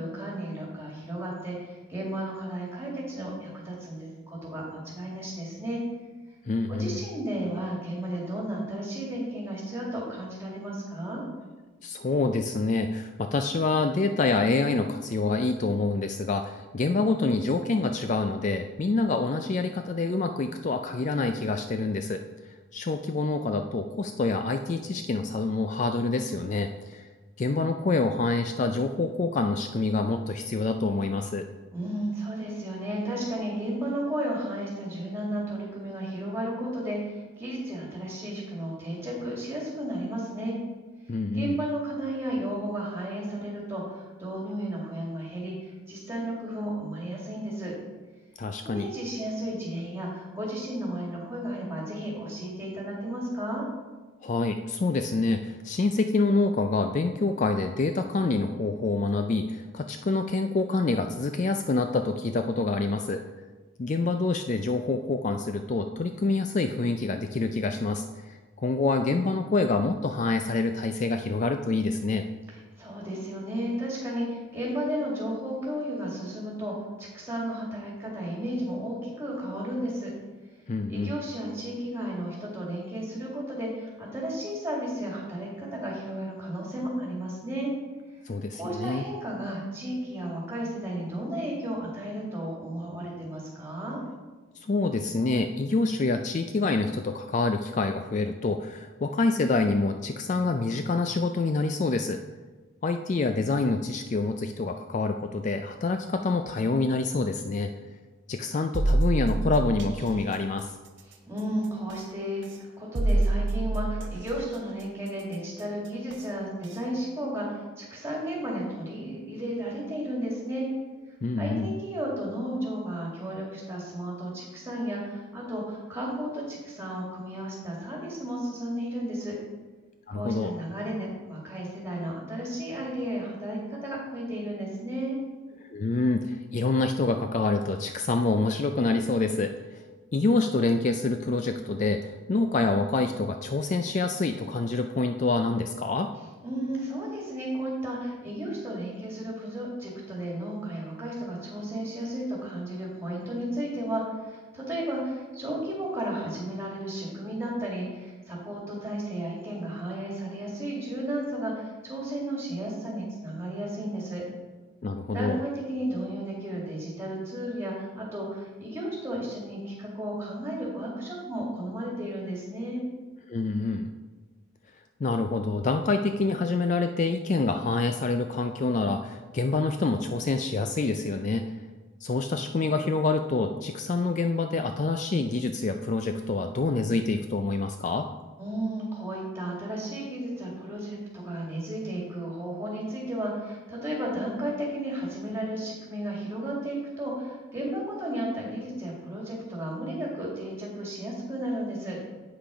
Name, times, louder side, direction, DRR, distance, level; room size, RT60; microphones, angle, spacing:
voice 1, 0.0-5.8 6.7-11.2 31.7-40.5 41.3-47.7 48.6-53.7 72.8-80.1 80.9-87.7 88.2-94.0 111.1-120.7 121.4-129.3 130.1-135.2 146.4-164.2 165.1-172.8 188.4-202.0, right 1 dB, 10° right, -3 dB, 2.2 m, -33 dB
voice 2, 6.5-7.0 11.8-22.2 22.7-27.1 27.4-31.5 41.1-41.6 48.4-48.9 54.2-63.2 63.8-72.2 80.7-81.1 88.3-89.0 94.6-102.2 102.8-107.7 108.3-110.7 121.2-121.7 130.1-130.5 135.7-139.9 140.1-146.1 164.8-165.4 173.3-173.9 175.0-181.5 182.0-188.1, left 3 dB, 35° left, 7 dB, 0.3 m, -27 dB
sound 1, 108.7-110.0 111.9-112.0 112.9-114.3 116.1-116.2 116.7-116.8, right 2 dB, 60° right, 0.7 m, -25 dB
8.3 x 5.8 x 5.0 m, 1.3 s
head